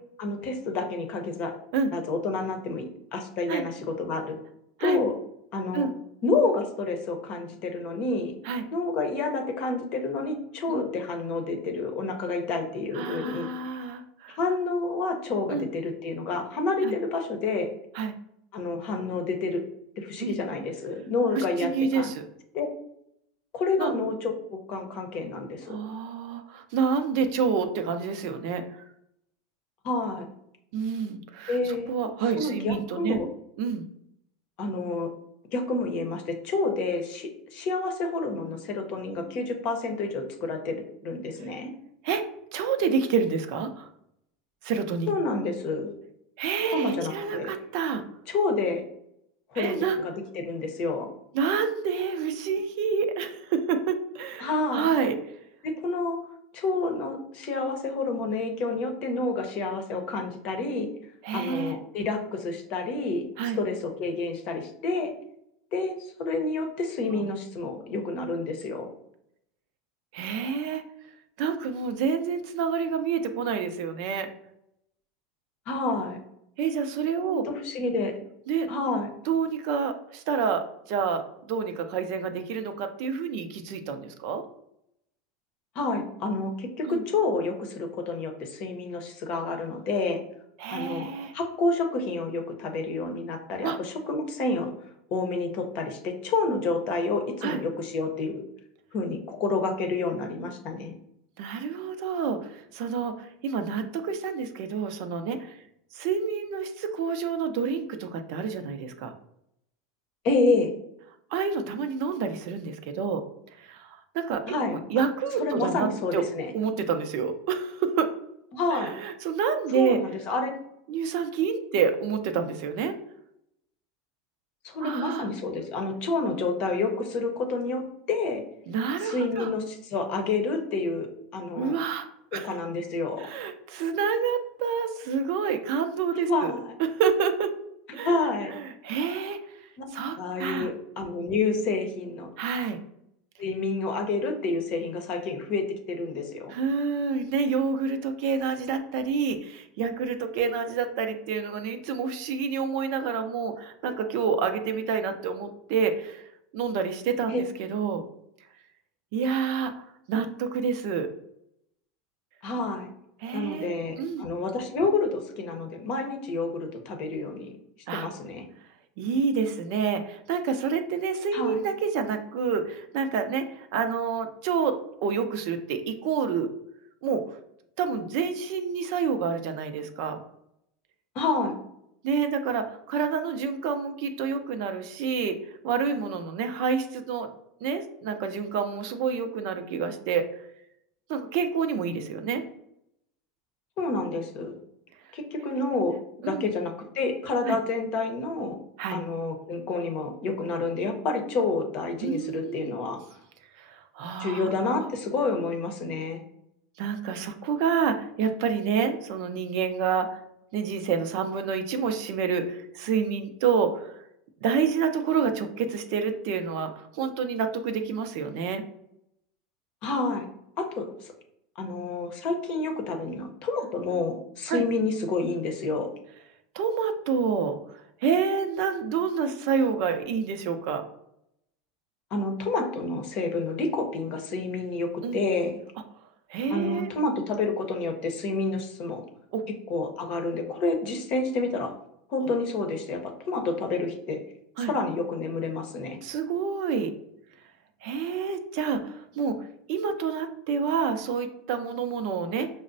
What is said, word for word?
あの、テストだけに限ざうん。らず、大人になっても、い明日はい。嫌な仕事があるはい。と、あの、うん。脳がストレスを感じてるのに、はい。脳が嫌だって感じてるのに、うん。腸で反応出てる、お腹が痛いっていう風に、ああ。反応は腸がうん。出てるっていうのが、離れはい。てる場所で、はい。あの、反応出てるって不思うん。議じゃないです？脳不思が嫌って感議です。じて、これがな脳腸交感関係なんです。ああ、なんで腸をって感じですよね。はい。うん、そで、こははい、その睡眠とね。逆もうん。あの、逆も言えまして、腸でし幸せホルモンのセロトニンがきゅうじゅっパーセント以上作られてるるんですね。え、腸でできてるんですか？セロトニン。そうなんです。へえ、頭じゃ知らなかなくて、った。腸でホルえ、なモンができてるんですよ。なんで？不思議。はい。はい。で、この腸の幸せホルモンの影響によって、脳が幸せを感じたり、へえ。あの、リラックスしたり、はい。ストレスを軽減したりして、で、それによって睡眠の質も良くなるんですよ。へえ、なんかもう全然繋がりが見えてこないですよね。はい。え、じゃあそれを、ほんと不思議でね、はい。どうにかしたら、じゃあ、どうにか改善ができるのかっていう風に行き着いたんですか？はい。あの、結局うん。腸を良くすることによって睡眠の質が上がるので、あの、へえ。発酵食品をよく食べるようになったり、ああ。と食物繊維を多めに摂ったりして、腸の状態をいつはい。も良くしようっていう風に心がけるようになりましたね。なるほど。その、今納得したんですけど、そのね、睡眠の質向上のドリンクとかってあるじゃないですか。ええええ。ああいうのたまに飲んだりするんですけど、なんかいつもはい。あ、ヤクそれルトだまさにそうなってですね。思ってたんですよ。はい。そう、なんで、そうなんです。あれ乳酸菌って思ってたんですよね。それまさああ。にそうです。あの、腸の状態を良くすることによって、なる睡眠ほど。の質を上げるっていう、あの、うわ。効果なんですよ。繋がった。すごい感動です。はい。はい。へえ、なんそっか、ああいか。う、あの、乳製品のはい。睡眠を上げるっていう製品が最近増えてきてるんですよ。ふーん、ね、ヨーグルト系の味だったり、ヤクルト系の味だったりっていうのがね、いつも不思議に思いながらも、なんか今日あげてみたいなって思って、飲んだりしてたんえですけど。いや、納得です。はい。へなのえ、で、うん。あの、私ヨーグルト好きなので、毎日ヨーグルト食べるようにしてあ、ますね。いいですね。なんかそれってね、睡はい。眠だけじゃなく、なんかね、あの、腸を良くするってイコール、もう多分全身に作用があるじゃないですか。はい。ね、だから体の循環もきっと良くなるし、悪いもののね、排出のね、なんか循環もすごい良くなる気がして、なんか健康にもいいですよね。そうなんです。結局脳うん。だけじゃなくて、はい。体全体の、はい。あの、健康にも良くなるんで、やっぱり腸を大うー事にするっていうのん。は重要だなっああ。てすごい思いますね。なんかそこがやっぱりね、その人間がね、人生のさんぶんのいちも占める睡眠と、大事なところが直結してるっていうのは、ほんとに納得できますよね。はい。あと、そあの、最近よく食べるのは、トマトもはい。睡眠にすごいいいんですよ。トマト、へえ、なんどんな作用がいいんでしょうか？あの、トマトの成分のリコピンが睡眠に良くうん。て、あ、あの、へえ。トマト食べることによって睡眠の質もお。結構上がるんで、これ実践してみたら、ほんお。とにそうでした。やっぱトマト食べる日って、はい。さらによく眠れますね。すごい。へえ、じゃあ、もう今となっては、そういったものものをね、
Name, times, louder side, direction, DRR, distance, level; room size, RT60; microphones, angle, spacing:
voice 1, 0.2-1.5 1.9-4.4 4.8-5.1 5.5-5.9 6.2-8.3 8.7-13.5 14.4-17.7 18.5-19.6 20.0-22.1 22.5-22.7 23.5-25.8 29.8-30.3 31.5-31.9 32.4-33.3 34.6-35.1 35.5-41.7 45.1-45.9 46.7-47.5 48.3-48.8 49.5-51.1 54.4-54.9 55.6-56.2 56.5-60.9 61.3-63.2 63.6-65.1 65.7-68.9 75.7-76.2 77.2-78.1 78.7-79.1 85.7-90.2 90.7-94.7 95.1-98.4 98.9-100.9 110.2-110.7 114.5-114.8 115.4-116.5 118.5-118.9 119.7-120.5 124.6-128.4 129.0-131.8 132.3-133.3 136.2-136.7 138.0-138.6 139.8-139.9 140.2-142.3 143.4-146.6 157.3-157.4 162.4-162.9 163.3-167.6 167.9-168.4 171.3-171.6 181.1-181.5 193.8-194.5 195.1-195.9 196.3-198.6 198.9-203.0 204.2-206.2 219.8-220.3 220.6-221.1 221.6-225.9 232.1-235.6 236.5-239.0 239.7-241.7 242.1-244.2 244.7-246.0, left 3 dB, 50° left, 4 dB, 0.7 m, -29 dB
voice 2, 12.9-14.4 15.5-15.7 16.8-17.0 17.9-18.1 20.2-20.4 21.4-22.2 23.8-23.9 25.7-28.6 30.7-33.2 33.6-33.8 42.0-42.2 42.5-43.9 44.6-45.1 46.4-48.0 49.5-50.0 51.3-55.2 61.2-61.8 63.4-63.6 67.1-67.2 70.1-70.8 71.4-74.3 76.6-77.4 78.5-78.7 79.3-84.4 86.8-87.0 90.6-91.3 93.6-93.8 97.4-97.6 101.4-105.6 105.9-109.1 111.3-113.2 113.6-115.9 116.1-116.2 116.5-118.1 118.7-120.0 120.9-123.0 124.8-125.3 128.7-129.5 131.6-132.5 133.2-136.5 136.8-137.5 137.9-138.2 138.5-139.4 139.9-140.7 142.4-142.8 146.5-156.2 156.5-158.0 159.1-159.7 160.1-161.1 163.2-164.3 167.9-168.1 169.0-176.5 177.0-177.4 177.8-180.2 182.0-185.4 185.6-187.3 187.6-190.3 191.1-192.4 195.8-196.0 196.2-196.4 197.5-197.6 198.8-199.0 202.0-202.7 203.6-204.8 206.8-210.2 210.5-214.0 214.4-218.6 224.5-224.6 226.5-230.8 235.0-235.2 236.3-236.9 239.3-239.4 244.6-244.7 246.0-246.9 247.8-249.4 249.7-252.5, right 6 dB, 65° right, 8 dB, 0.4 m, -28 dB
5.0 x 2.0 x 2.5 m, 0.75 s
hypercardioid pair, 105°, 3 cm